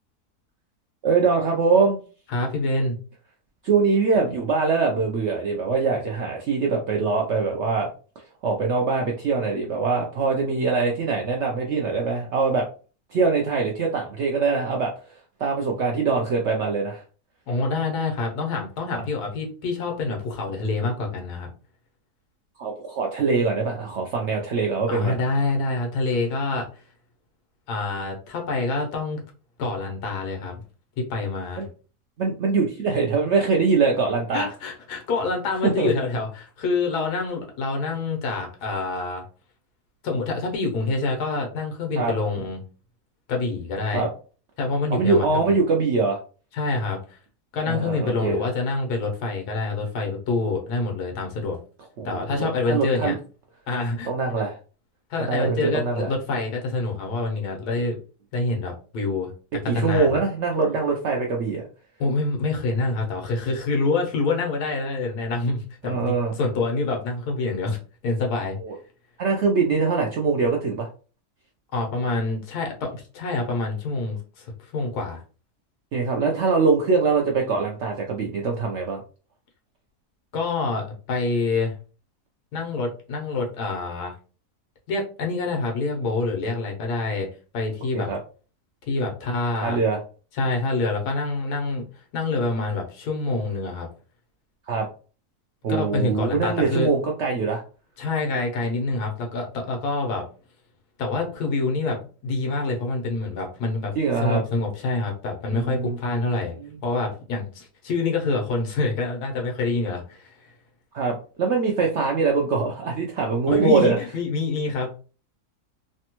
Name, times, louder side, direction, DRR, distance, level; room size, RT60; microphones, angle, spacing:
voice 1, 1.0-2.0 3.6-7.9 8.4-12.7 13.1-14.9 15.4-17.0 22.6-25.2 31.6-31.7 32.2-34.5 35.6-35.9 42.0-42.1 43.9-44.1 44.9-46.2 47.7-48.4 52.0-53.1 54.1-54.6 55.2-56.1 59.7-61.6 65.8-66.3 68.6-68.7 69.2-70.9 75.9-79.0 87.9-88.2 89.6-90.0 94.7-94.9 95.6-97.6 104.0-104.4 105.5-106.0 106.6-106.7 110.9-114.0, right 4 dB, 70° right, 0 dB, 0.6 m, -23 dB
voice 2, 2.3-3.0 17.5-21.5 24.9-26.7 27.7-29.2 29.6-30.6 31.0-31.6 34.3-39.2 40.0-42.6 43.3-44.1 44.6-45.6 46.5-47.2 47.5-51.6 52.0-53.1 53.7-54.1 55.1-58.0 58.3-59.3 59.6-60.2 62.0-68.6 71.7-75.2 80.3-81.7 82.5-84.1 84.9-87.3 87.5-88.1 88.9-89.8 90.4-91.9 92.1-93.9 95.7-96.9 98.0-100.3 101.0-103.9 104.2-106.6 106.8-110.3 113.5-114.9, left 3 dB, 80° left, 1 dB, 1.4 m, -26 dB
3.3 x 2.1 x 2.9 m, 0.37 s
omnidirectional pair, 1.7 m